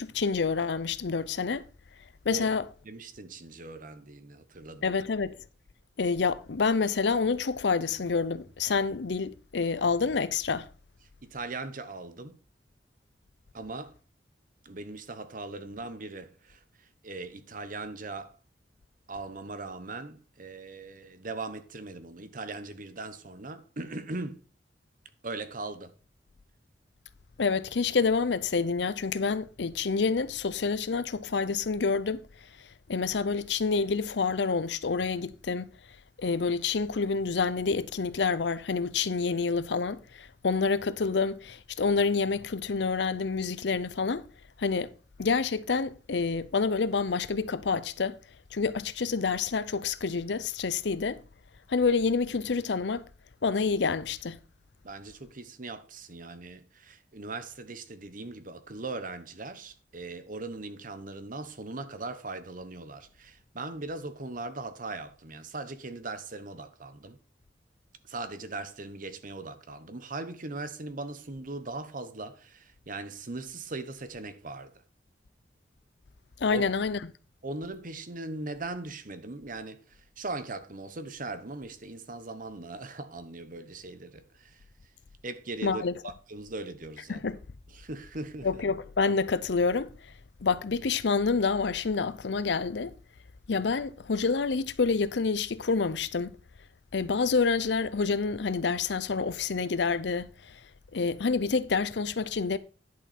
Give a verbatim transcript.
Çince öğrenmiştim dört sene. Evet, Mesela demiştin Çince öğrendiğini hatırladım. evet evet. E, ya ben mesela onun çok faydasını gördüm. Sen dil e, aldın mı ekstra? İtalyanca aldım ama benim işte hatalarımdan biri e, İtalyanca almama rağmen e, devam ettirmedim onu. İtalyanca birden sonra öyle kaldı. Evet, keşke devam etseydin ya. Çünkü ben e, Çince'nin sosyal açıdan çok faydasını gördüm. E, mesela böyle Çin'le ilgili fuarlar olmuştu. Oraya gittim. E, böyle Çin kulübünün düzenlediği etkinlikler var. Hani bu Çin yeni yılı falan. Onlara katıldım. İşte onların yemek kültürünü öğrendim, müziklerini falan. Hani gerçekten e, bana böyle bambaşka bir kapı açtı. Çünkü açıkçası dersler çok sıkıcıydı, stresliydi. Hani böyle yeni bir kültürü tanımak bana iyi gelmişti. Bence çok iyisini yapmışsın yani. Üniversitede işte dediğim gibi akıllı öğrenciler e, oranın imkanlarından sonuna kadar faydalanıyorlar. Ben biraz o konularda hata yaptım yani sadece kendi derslerime odaklandım. Sadece derslerimi geçmeye odaklandım. Halbuki üniversitenin bana sunduğu daha fazla yani sınırsız sayıda seçenek vardı. O, Aynen aynen. onların peşine neden düşmedim? Yani şu anki aklım olsa düşerdim ama işte insan zamanla anlıyor böyle şeyleri. Hep geriye dönüp Maalesef. baktığımızda öyle diyoruz zaten. Yok yok, ben de katılıyorum. Bak, bir pişmanlığım daha var, şimdi aklıma geldi. Ya ben hocalarla hiç böyle yakın ilişki kurmamıştım. E, bazı öğrenciler hocanın hani dersten sonra ofisine giderdi. E, hani bir tek ders konuşmak için de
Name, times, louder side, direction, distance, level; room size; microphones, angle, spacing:
voice 1, 0.0-1.7 2.2-2.6 4.8-5.4 6.0-10.7 27.4-32.2 32.6-35.7 36.2-44.2 44.6-44.9 45.2-48.2 48.5-51.2 51.7-53.1 53.4-54.4 76.4-77.0 85.6-85.9 87.1-87.4 88.4-89.9 90.4-92.9 93.5-96.3 96.9-100.6 100.9-102.6, left 4 dB, 70° left, 0.6 m, -28 dB
voice 2, 2.8-4.9 11.2-12.4 13.5-13.9 14.6-18.3 19.1-24.4 25.2-25.9 54.8-67.2 68.1-74.7 76.5-76.6 77.4-84.6 85.2-87.2 87.7-88.6, right 3 dB, 50° right, 1.0 m, -39 dB
10.5 x 6.0 x 4.2 m
head